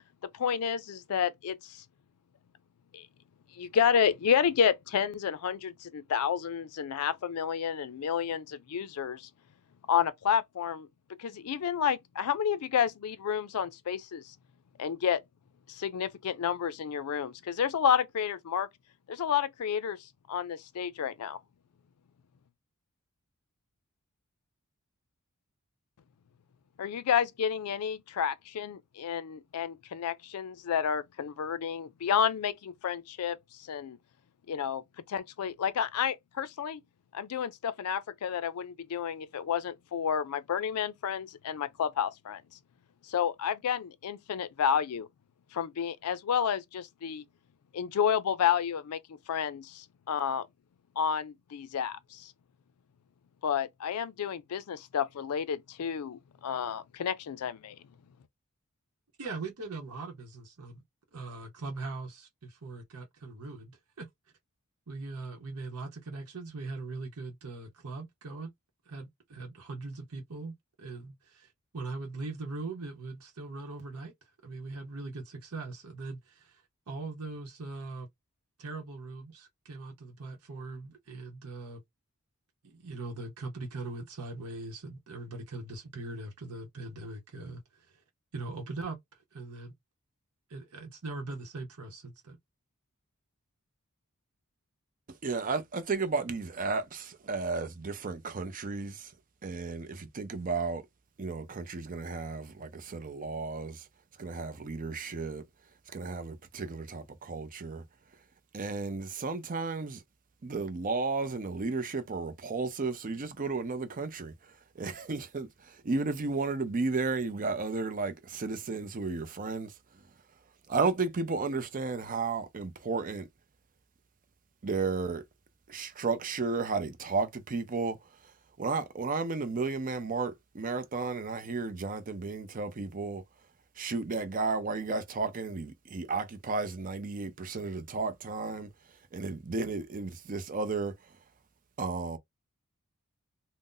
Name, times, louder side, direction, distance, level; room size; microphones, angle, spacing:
voice 1, 0.2-1.8 2.9-3.1 3.5-9.3 9.9-10.9 11.2-14.3 14.8-15.2 15.7-18.7 19.1-21.4 26.8-34.0 34.5-36.8 37.1-42.4 43.0-45.1 45.5-47.2 47.7-50.5 51.0-52.3 53.4-57.8, left 8 dB, 90° left, 0.4 m, -30 dB
voice 2, 59.2-60.8 61.1-64.1 64.9-68.5 68.9-74.1 74.4-78.1 78.6-81.8 82.6-88.0 88.3-89.7 90.5-92.4, right 3 dB, 75° right, 0.8 m, -41 dB
voice 3, 95.2-99.1 99.4-100.8 101.2-103.9 104.2-105.4 105.9-107.8 108.5-110.0 110.4-114.3 114.8-119.7 120.7-123.3 124.6-125.2 125.7-128.0 128.2-128.3 128.6-133.2 133.8-138.7 139.1-140.9 141.8-142.2, right 4 dB, 40° right, 0.5 m, -33 dB
2.6 x 2.0 x 3.7 m
head